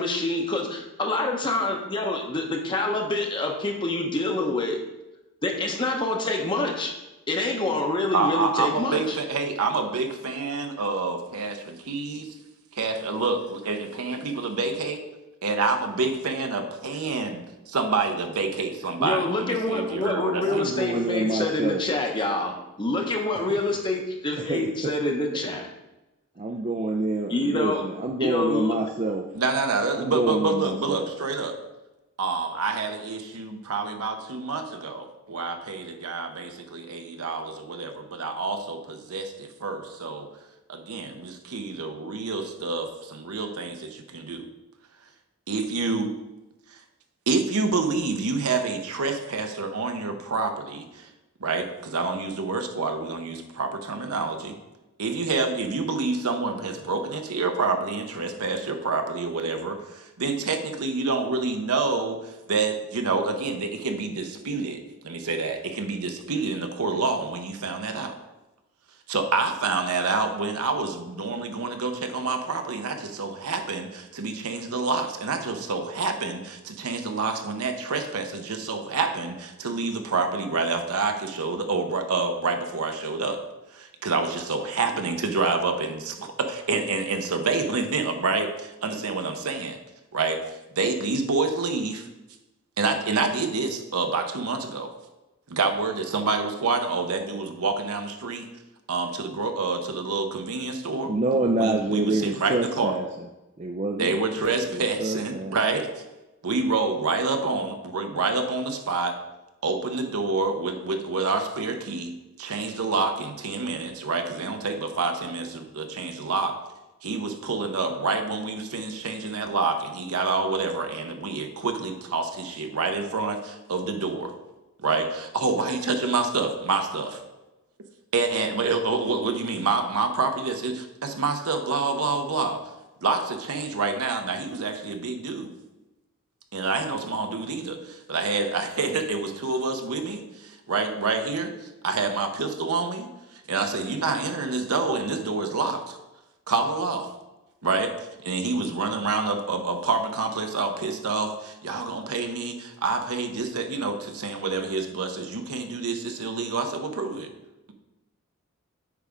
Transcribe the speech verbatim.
machine, because a lot of times, yo, the, the caliber of people you dealing with, it's not gonna take much. It ain't gonna really, really uh, take I'm a much. Big, hey, I'm a big fan of cash for keys, cash. Uh, look, and paying people to vacate, and I'm a big fan of paying somebody to vacate somebody. Yo, look at what, what, what real estate Faith said in the chat, y'all. Look at what real estate Faith said in the chat. I'm going in. You know, I'm going you know, in myself. No, no, no. But, but, but look, but look, straight up. Um, I had an issue probably about two months ago where I paid a guy basically eighty dollars or whatever, but I also possessed it first. So again, this is key to real stuff, some real things that you can do. If you if you believe you have a trespasser on your property, right? Because I don't use the word squatter, we're gonna use proper terminology. If you have, if you believe someone has broken into your property and trespassed your property or whatever, then technically you don't really know that, you know, again, that it can be disputed. Let me say that. It can be disputed in the court of law when you found that out. So I found that out when I was normally going to go check on my property, and I just so happened to be changing the locks. And I just so happened to change the locks when that trespasser just so happened to leave the property right after I could show up, or uh, right before I showed up. Because I was just so happening to drive up and, and, and, and surveilling them, right? Understand what I'm saying, right? They These boys leave, and I and I did this uh, about two months ago. Got word that somebody was squatting. Oh, that dude was walking down the street um, to the gro- uh, to the little convenience store. No, no, we, we were sitting right in the car. They, they were trespassing, right? We rolled right up on right up on the spot, opened the door with, with, with our spare key, changed the lock in ten minutes, right? Because they don't take but five, ten minutes to change the lock. He was pulling up right when we was finished changing that lock, and he got all whatever, and we had quickly tossed his shit right in front of the door, right? Oh, why are you touching my stuff? My stuff. And, and what, what, what do you mean? My my property, that's it, that's my stuff, blah, blah, blah. Locks have changed right now. Now, he was actually a big dude. And I ain't no small dude either. But I had, I had, it was two of us with me, right, right here. I had my pistol on me, and I said, "You're not entering this door, and this door is locked. Call the law," right? And he was running around the apartment complex all pissed off. "Y'all gonna pay me? I paid this, that," you know, to saying whatever his butt says. "You can't do this. This is illegal." I said, "Well, prove it."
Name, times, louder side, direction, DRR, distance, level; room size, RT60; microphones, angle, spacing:
voice 1, 0.0-0.6 1.0-4.8 5.4-6.9 7.3-9.2 19.0-25.7 27.3-27.8 28.2-28.7, left 2 dB, 20° left, 3 dB, 0.8 m, -26 dB
voice 2, 8.1-12.3 12.7-15.0 15.4-17.4 17.7-20.6 29.4-31.5 32.2-40.3 40.7-44.5 45.5-46.1 47.3-51.1 51.4-54.6 55.0-68.2 69.1-83.4 83.7-89.8 90.1-92.1 92.8-94.9 95.5-98.5 98.9-101.1 101.6-103.0 104.0-105.9 106.4-109.1 109.6-112.1 112.4-116.5 117.0-124.3 124.8-127.2 128.1-132.6 133.0-135.5 136.5-146.0 146.5-147.1 147.6-157.3, right 4 dB, 90° right, 6 dB, 0.8 m, -27 dB
voice 3, 20.4-21.8 24.5-24.7 26.4-29.2 30.0-31.1 101.1-103.1 103.6-104.2 104.7-105.5, right 2 dB, 30° right, 1 dB, 0.4 m, -27 dB
8.3 x 3.6 x 5.0 m, 1.0 s
head